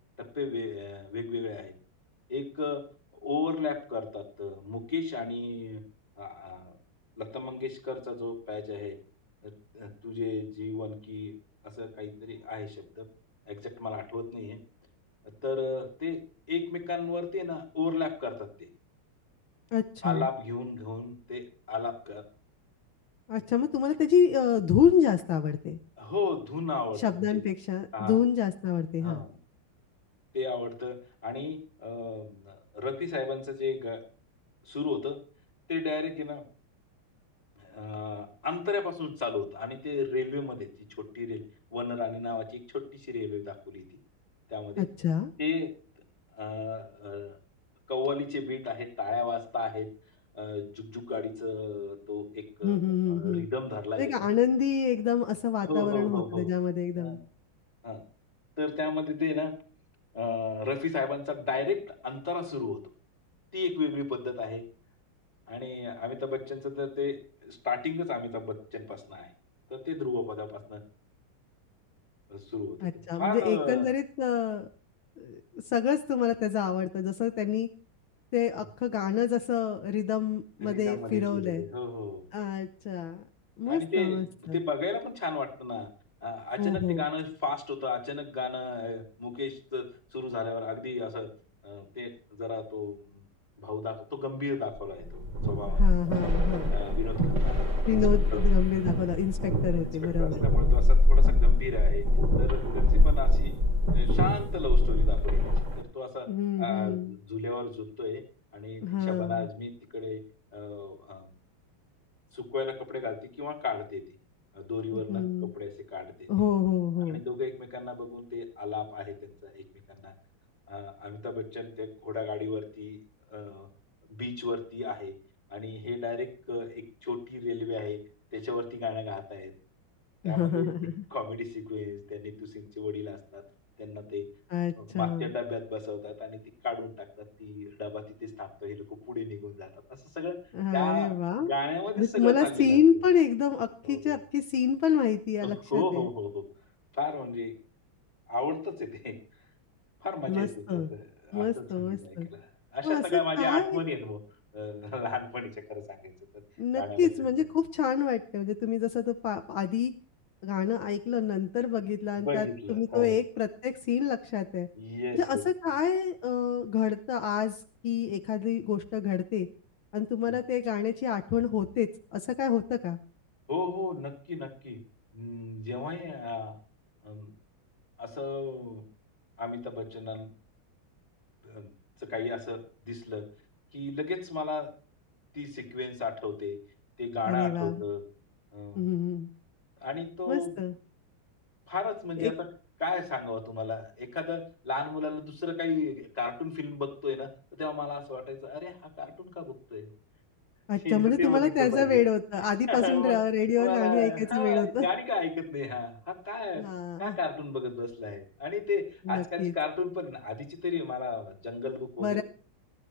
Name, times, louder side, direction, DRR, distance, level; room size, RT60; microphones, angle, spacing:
voice 1, 0.2-1.7 2.3-2.8 3.2-5.8 6.2-6.7 7.2-9.0 9.4-11.3 11.6-13.0 13.5-14.6 15.2-16.2 16.5-18.7 20.0-22.2 26.0-27.0 27.3-27.4 27.9-28.2 29.0-29.4 30.3-34.0 34.6-35.2 35.7-36.4 37.6-40.7 41.0-41.4 41.7-43.8 44.5-44.9 45.4-45.7 46.3-47.4 47.9-49.9 50.3-54.3 55.7-56.5 57.0-57.2 57.8-58.0 58.6-59.6 60.1-62.8 63.5-64.6 65.5-69.3 69.7-70.8 72.3-72.8 73.2-73.9 80.6-82.2 83.7-85.9 86.2-89.9 90.1-91.3 91.6-93.2 93.6-95.9 96.7-97.6 97.9-98.0 98.3-98.5 99.7-102.0 102.4-103.5 103.9-105.4 105.8-106.3 106.6-108.2 108.5-110.2 110.5-111.3 112.3-114.0 114.5-116.3 117.1-120.1 120.7-123.0 123.3-123.7 124.1-125.1 125.5-128.0 128.3-129.5 130.2-130.7 131.1-133.4 133.8-134.3 134.8-140.4 140.7-141.1 141.4-142.8 143.8-144.1 145.4-146.4 146.9-147.5 148.3-149.2 150.0-154.2 154.5-156.1 156.7-157.3 162.2-163.2 164.7-165.4 170.2-170.3 173.5-174.8 175.1-176.6 177.0-177.3 178.0-178.8 179.4-180.3 181.4-181.7 182.0-183.2 183.7-184.7 185.3-186.6 187.0-188.0 188.5-188.8 189.8-190.6 191.7-192.5 192.8-199.9 200.8-201.9 202.7-203.2 203.6-206.6 207.0-212.2, left 4 dB, 20° left, 1 dB, 3.1 m, -34 dB
voice 2, 19.7-20.3 23.3-25.8 27.0-29.2 44.8-45.3 52.6-53.5 54.0-57.2 72.8-74.7 75.2-77.7 78.3-81.6 82.3-83.2 83.6-84.6 86.6-87.0 95.8-97.0 97.9-100.4 106.3-107.1 108.8-109.5 114.9-115.5 116.3-117.2 130.2-131.0 134.5-135.3 140.5-141.5 141.9-146.1 150.3-150.9 151.3-152.3 152.8-153.8 156.6-159.9 160.4-164.7 165.1-169.5 169.9-173.0 187.3-187.8 188.7-189.3 190.3-190.7 192.2-192.3 200.7-204.9 206.6-207.2 209.1-209.5 212.0-212.2, left 9 dB, 70° left, 9 dB, 1.7 m, -28 dB
sound 1, 95.0-105.8, left 2 dB, 35° right, 4.4 m, -23 dB
20.5 x 16.0 x 3.2 m, 0.38 s
omnidirectional pair, 2.4 m